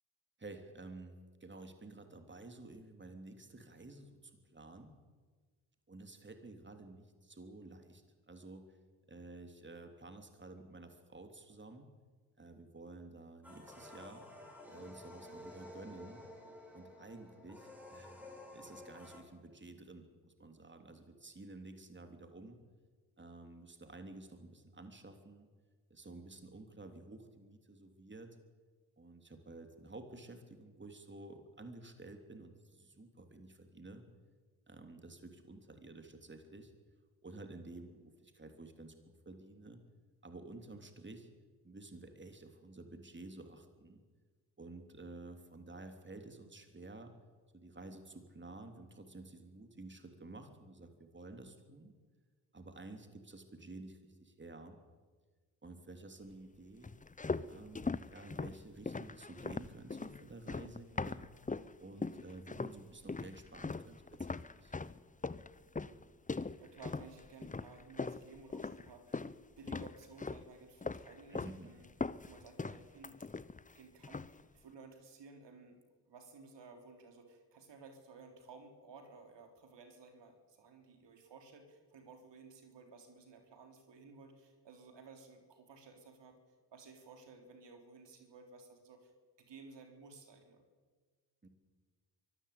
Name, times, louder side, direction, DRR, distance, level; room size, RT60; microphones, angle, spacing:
voice 1, 0.4-4.9 5.9-8.6 9.1-11.9 12.4-14.3 14.7-16.2 16.7-18.2 18.5-22.6 23.2-25.5 25.9-28.4 29.0-34.0 34.7-36.7 37.2-38.9 39.2-39.8 40.2-41.3 41.6-44.0 44.6-47.1 47.5-51.9 52.5-54.8 55.6-56.9 57.5-61.2 61.8-64.7 71.3-71.7 91.4-91.5, right 2 dB, 25° right, 6 dB, 3.4 m, -52 dB
sound 1, 13.4-19.2, left 1 dB, 5° right, 7.5 m, -52 dB
sound 2, 56.8-61.7 62.0-62.8 63.1-69.4 69.7-70.5 70.8-71.6 71.8-73.7 74.0-74.4, left 4 dB, 15° left, 0.9 m, -40 dB
voice 2, 66.6-69.2 69.6-71.9 72.2-73.3 73.7-86.4 86.7-89.1 89.4-90.6, right 4 dB, 65° right, 5 dB, 3.6 m, -56 dB
23.5 x 14.5 x 8.8 m, 1.4 s
hypercardioid pair, 45°, 47 cm